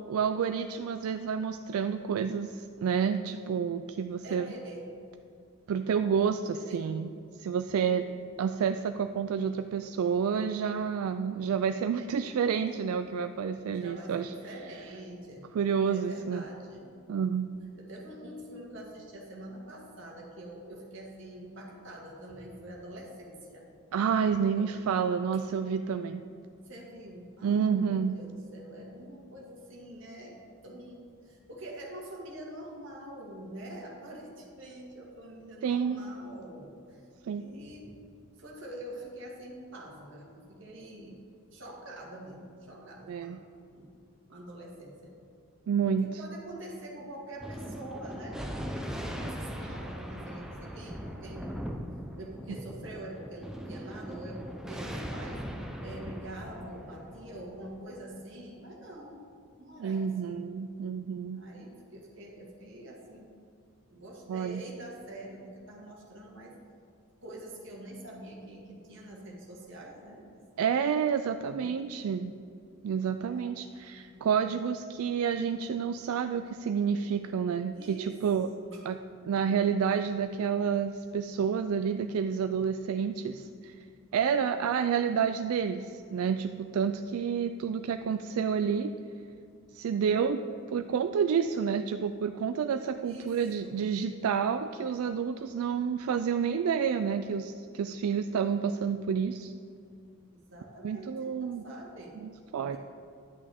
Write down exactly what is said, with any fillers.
o algoritmo às vezes vai mostrando coisas, né? Tipo, que você, pro teu gosto, assim. Se você acessa com a conta de outra pessoa, já, já vai ser muito diferente, né? O que vai aparecer Já ali. vai Isso eu ser acho diferente. curioso, É isso. verdade. Uhum. Eu teve um um dos filmes que eu assisti a semana passada que eu, eu fiquei assim impactada também, foi Adolescência. Ai, nem me Eu, fala. Nossa, eu vi também. você viu? Ai, meu Deus do Uhum. céu, é uma coisa assim, né? Tão... Porque era uma família normal, né? Aparentemente, uma família Sim, normal. sim. E foi, foi, eu fiquei assim, pasma. Eu fiquei chocada mesmo, chocada com a, É, com a adolescência. Que muito. pode acontecer com qualquer pessoa, né? Qualquer criança assim, se, se tem, tem, é porque sofreu, é porque não tinha nada, ou é porque os pais eh, brigavam, ou batiam, ou alguma coisa assim, mas não, não é assim. Uhum, uhum. Aí eu fiquei, eu fiquei, eu fiquei assim, Olha, gostei da série, porque estava mostrando mais coisas que eu nem sabia que, que tinha nas redes sociais, né? Assim, é exatamente, exatamente. Códigos que a gente não sabe o que significam, né? Que, isso, tipo, a- na realidade daquelas pessoas ali, daqueles adolescentes, era a realidade deles, né? Tipo, tanto que tudo que aconteceu ali se deu por conta disso, né? Tipo, por conta dessa cultura di- isso, digital que os adultos não faziam nem ideia, né? Que os, que os filhos estavam passando por isso. Muito, exatamente, não sabe. muito forte.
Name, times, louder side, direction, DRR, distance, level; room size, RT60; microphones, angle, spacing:
voice 1, 0.1-4.5 5.7-7.1 7.3-8.1 8.4-14.3 15.5-16.4 17.1-17.5 23.9-26.2 27.4-28.2 35.6-36.0 37.2-37.4 43.1-43.4 45.7-46.2 59.8-61.4 64.3-64.6 70.6-72.3 72.8-78.5 78.8-79.0 79.2-83.8 84.1-88.9 89.7-90.4 90.7-99.5 100.8-101.6 102.2-102.8, right 7 dB, 85° right, 8 dB, 0.3 m, -29 dB
voice 2, 4.2-5.0 6.5-7.0 13.8-15.5 15.9-16.9 17.6-23.7 24.5-24.7 25.7-26.1 26.6-30.4 30.6-37.0 37.4-38.0 38.4-41.3 41.5-43.4 43.7-43.9 44.3-45.1 45.9-48.9 49.2-51.7 52.2-55.4 55.8-59.2 59.6-60.4 61.3-63.3 63.9-66.6 67.2-70.4 71.6-72.1 73.2-73.4 74.1-74.4 77.7-78.1 78.6-78.8 84.4-84.9 93.0-93.8 100.3-102.2 102.6-102.8, right 1 dB, 60° right, -2 dB, 2.0 m, -45 dB
Thunder, 47.4-58.2, equal, 5° right, 0.5 m, -40 dB
10.5 x 8.6 x 3.5 m, 2.4 s
head